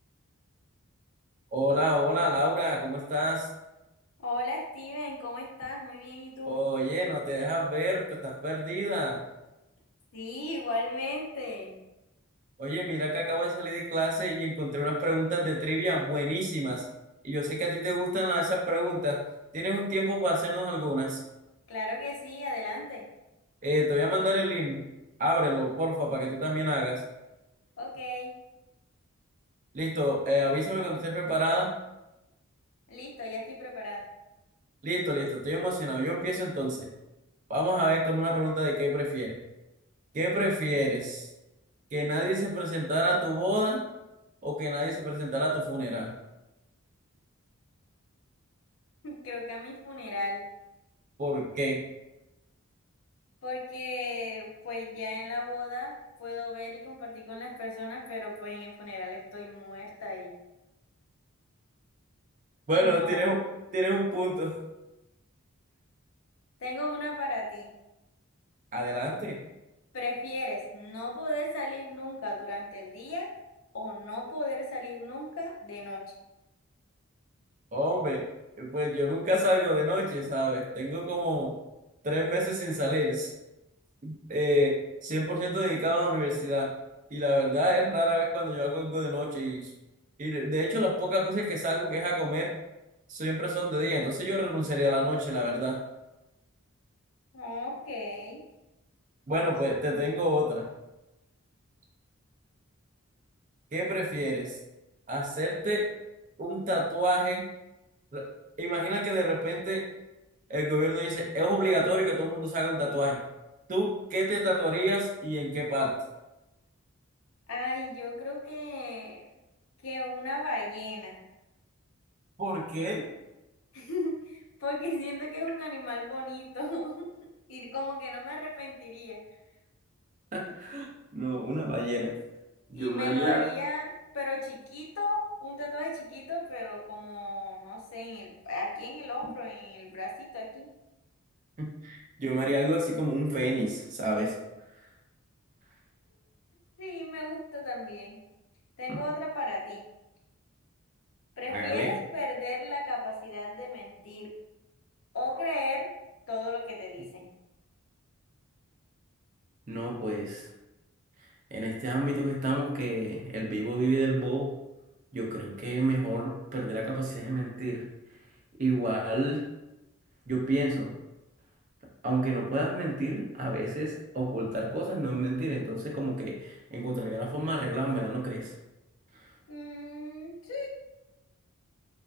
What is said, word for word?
Hola, hola Laura, ¿cómo estás? Hola Steven, ¿cómo estás? Muy bien, ¿y tú? Oye, no te dejas ver, te estás perdida. Sí, igualmente. Oye, mira que acabo de salir de clase y encontré unas preguntas de trivia buenísimas. Y yo sé que a ti te gustan esas preguntas. ¿Tienes un tiempo para hacernos algunas? Claro que sí, adelante. Eh, te voy a mandar el link. Ábrelo, porfa, para que tú también hagas. Ok, Listo, eh, avísame cuando estés preparada. listo, ya estoy preparada. Listo, listo, estoy emocionado. Yo empiezo entonces. Vamos a ver con una pregunta de qué prefieres. ¿Qué prefieres? ¿Que nadie se presentara a tu boda o que nadie se presentara a tu funeral? Creo que a mi funeral, ¿Por qué? porque pues ya en la boda puedo ver y compartir con las personas, pero pues en el funeral estoy muerta y, y Bueno, tienes, no. un- tienes un punto. Tengo una para ti. Adelante. ¿Prefieres no poder salir nunca durante el día o no poder salir nunca de noche? Hombre, pues yo nunca salgo de noche, ¿sabes? Tengo como tres meses sin salir. Eh, cien por ciento dedicado a la universidad. Y la verdad es rara vez cuando yo hago algo de noche. Y, y de de hecho las pocas veces que salgo que es a comer, siempre son de día. Entonces yo renunciaría a la noche, la verdad. Ok. Bueno, pues te tengo otra. ¿Qué prefieres? ¿Hacerte un tatuaje? Imagina que de repente el gobierno dice, es obligatorio que todo el mundo se haga un tatuaje. ¿Tú qué te tatuarías y en qué parte? Ay, yo creo que, que una ballena, ¿Por qué? porque siento que es un animal bonito y como que no me arrepentiría. No, una ballena. Y Yo me me lo haría. haría, pero chiquito, un tatuaje chiquito, pero como, no sé, en el- aquí en el hombro, en el bracito aquí. Yo me haría algo así como un fénix, ¿sabes? Sí, me gusta también. Tengo otra para ti. ¿Prefieres Hágale. perder la capacidad de mentir o creer todo lo que te dicen? No, pues en este ámbito que estamos, que el vivo vive del bobo, yo creo que es mejor perder la capacidad de mentir. Igual, yo pienso, aunque no puedas mentir, a veces ocultar cosas no es mentir, entonces como que encontraría la forma de arreglármela, ¿no crees? Mm, sí.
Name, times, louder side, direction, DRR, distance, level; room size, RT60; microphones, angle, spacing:
voice 1, 1.5-3.5 6.5-9.2 12.6-16.8 17.2-19.2 19.5-21.2 23.6-24.8 25.2-27.0 29.7-31.7 34.8-36.9 37.5-39.4 40.1-41.3 41.9-43.8 44.4-46.1 51.2-51.8 62.7-63.4 63.7-64.6 68.7-69.4 77.7-78.2 78.6-81.5 82.0-83.3 84.0-86.7 87.1-89.7 90.2-92.5 93.1-95.8 99.3-100.7 103.7-104.6 105.1-105.8 106.4-107.4 108.1-108.2 108.6-109.8 110.5-113.2 113.7-116.0 122.4-123.0 130.3-132.2 132.7-133.5 141.6-144.4 148.9-149.0 151.5-151.9 159.7-160.5 161.2-164.5 165.1-167.8 168.6-169.5 170.3-171.0 172.0-178.5 179.1-179.3, equal, 35° right, 0 dB, 0.4 m, -28 dB
voice 2, 4.2-6.6 10.1-11.8 21.7-23.0 27.8-28.3 32.9-34.0 49.0-50.4 53.4-55.9 56.2-60.4 62.7-63.2 66.6-67.7 69.9-73.3 73.7-76.0 97.3-98.4 117.5-119.2 119.8-121.2 123.7-127.1 127.5-129.2 132.8-140.7 146.8-148.2 148.8-149.8 151.4-154.3 155.1-155.9 156.3-157.3 179.5-180.7, left 2 dB, 70° left, -1 dB, 0.5 m, -35 dB
2.4 x 2.2 x 2.4 m, 0.96 s
head